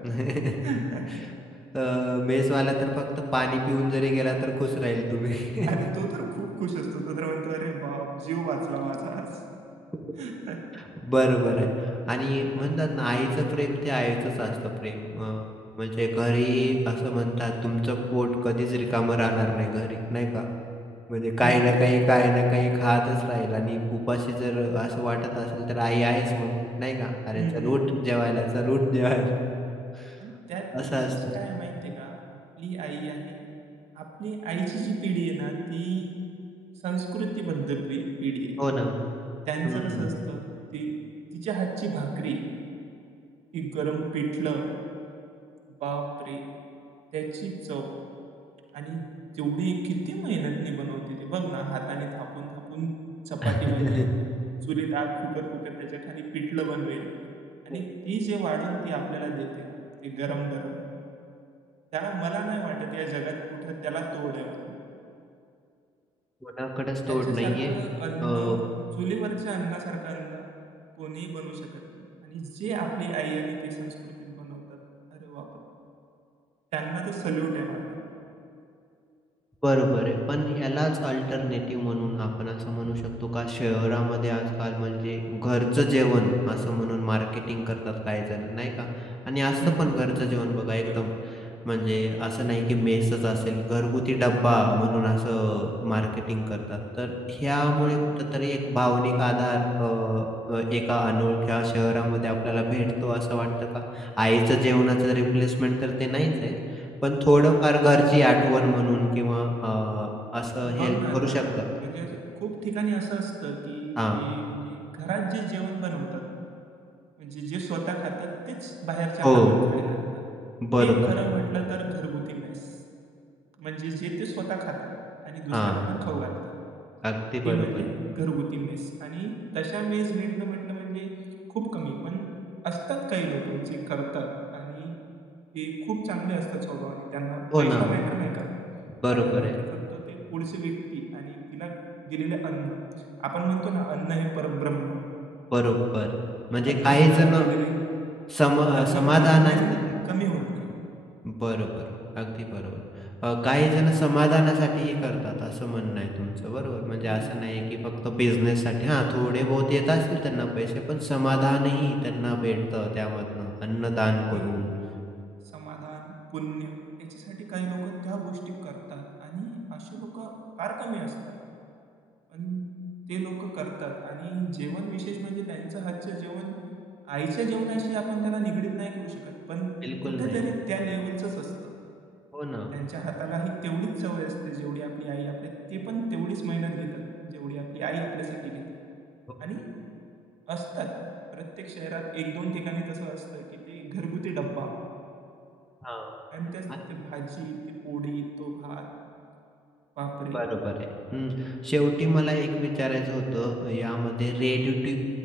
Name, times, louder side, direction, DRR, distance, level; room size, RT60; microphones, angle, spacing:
voice 1, 0.0-0.6 1.7-5.7 10.7-14.6 14.8-15.5 15.8-20.5 21.1-29.3 30.0-30.1 30.7-31.4 38.6-39.0 39.6-40.2 53.4-54.1 57.7-57.8 66.4-67.7 68.2-68.6 79.6-91.1 91.7-98.0 98.3-111.6 114.0-114.2 119.2-119.6 120.6-121.0 125.5-125.9 127.0-127.7 137.5-137.9 139.0-139.6 145.5-146.1 146.5-147.5 148.3-149.8 151.2-151.8 152.2-164.7 179.8-180.4 182.3-182.7 195.8-196.1 200.3-200.7 201.1-205.0, equal, 5° left, 1 dB, 1.6 m, -25 dB
voice 2, 0.6-1.1 5.6-9.3 10.2-10.6 12.5-12.8 21.4-21.8 27.3-27.8 30.2-33.5 33.9-36.2 36.8-38.6 39.5-40.5 40.7-41.0 41.3-42.4 43.5-44.7 45.8-46.5 47.1-47.9 48.7-49.1 49.3-53.0 53.3-54.1 54.6-57.1 57.6-60.8 61.9-64.8 67.1-68.6 69.0-70.5 71.0-74.8 75.1-75.5 76.7-77.9 89.6-90.0 90.8-91.1 97.7-98.2 107.4-107.6 110.6-116.3 117.2-120.2 120.8-122.7 123.6-124.9 125.2-126.3 127.4-131.2 131.5-132.3 132.6-135.0 135.5-138.5 139.1-141.8 142.1-142.8 143.2-145.0 146.7-147.8 148.7-149.8 150.0-150.7 157.0-157.4 164.3-164.5 165.5-171.4 172.3-172.7 173.1-176.6 177.1-179.8 180.0-181.5 182.7-188.7 189.4-189.7 190.5-190.9 191.3-194.7 196.3-198.9 200.0-200.4, right 5 dB, 70° right, 2 dB, 1.5 m, -32 dB
12.5 x 12.0 x 4.0 m, 2.5 s
cardioid pair, 85°, 12 cm